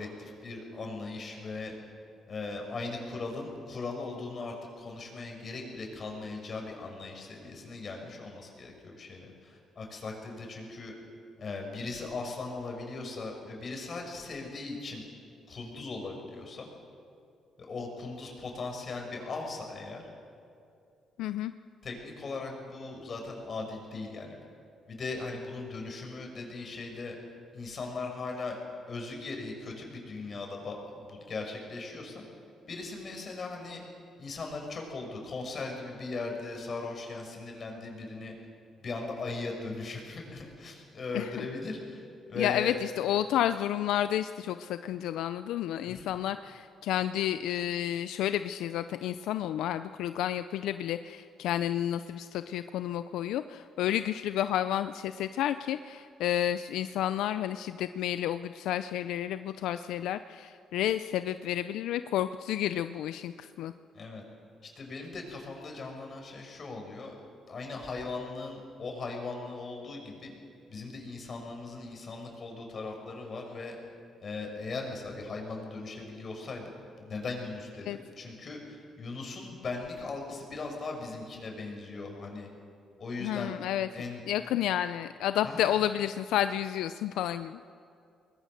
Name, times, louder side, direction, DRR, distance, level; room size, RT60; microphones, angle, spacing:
voice 1, 0.0-1.8 2.3-10.9 11.4-15.0 15.5-16.7 17.6-20.0 21.8-24.4 24.9-27.2 27.5-28.6 28.9-32.2 32.6-33.8 34.2-38.3 38.8-42.8 45.9-46.1 63.9-64.2 64.6-67.1 67.5-70.3 70.7-73.8 74.2-76.7 77.0-82.5 83.0-83.5 83.9-84.2 85.4-85.7, left 3 dB, 45° left, 2 dB, 5.9 m, -39 dB
voice 2, 21.2-21.5 41.1-41.4 42.4-63.7 77.8-78.0 83.2-83.9 84.3-87.6, left 11 dB, 85° left, 11 dB, 0.5 m, -31 dB
24.5 x 20.5 x 6.7 m, 2.5 s
cardioid pair, 90°, 0 cm